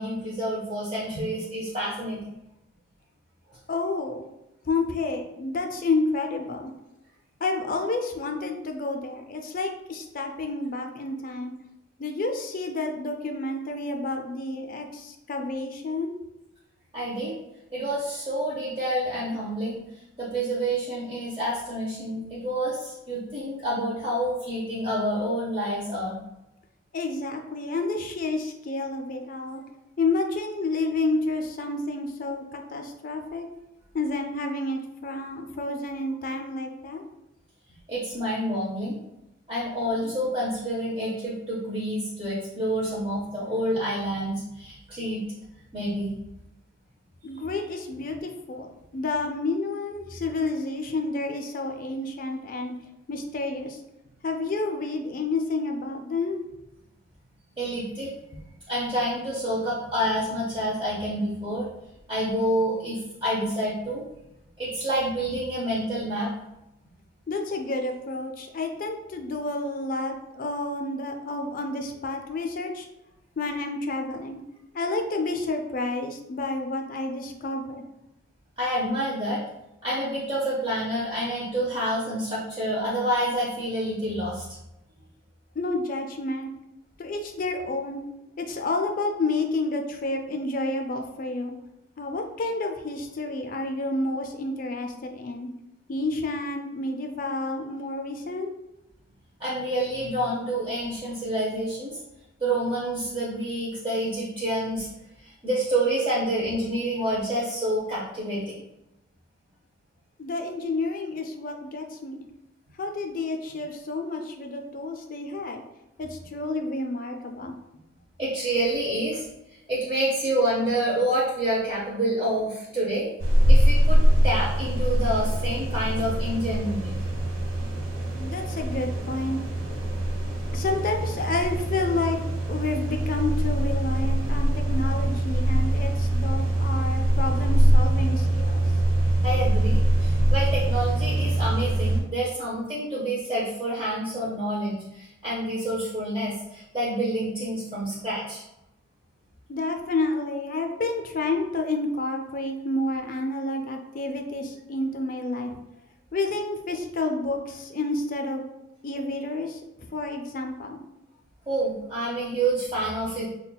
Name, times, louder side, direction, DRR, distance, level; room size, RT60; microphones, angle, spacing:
voice 1, 0.0-2.4 16.9-17.4 17.7-19.8 20.2-26.2 37.9-39.0 39.5-45.2 45.7-46.1 57.6-58.1 58.7-61.7 62.1-64.0 64.6-66.3 78.6-79.4 79.8-84.4 99.4-102.0 102.4-104.9 105.2-108.6 118.2-119.2 119.5-123.1 123.5-127.0 139.2-148.4 161.5-163.2, right 1 dB, 25° right, -8 dB, 0.6 m, -28 dB
voice 2, 3.7-4.3 4.6-6.7 7.4-11.5 12.0-16.2 26.9-29.6 30.0-33.5 33.9-37.0 37.7-37.8 47.2-48.7 48.9-52.7 53.1-53.8 54.2-56.4 67.3-72.9 73.4-74.4 74.7-77.8 85.6-86.5 87.0-88.0 88.4-91.5 92.0-95.5 95.9-98.5 110.2-112.2 112.8-115.6 116.0-117.6 128.1-129.4 130.5-132.2 132.5-138.6 149.5-155.6 156.1-158.5 158.8-160.8, left 2 dB, 45° left, 4 dB, 0.4 m, -30 dB
sound 1, 123.2-142.0, right 1 dB, 85° right, 1.0 m, -23 dB
5.5 x 2.2 x 2.2 m, 0.90 s
head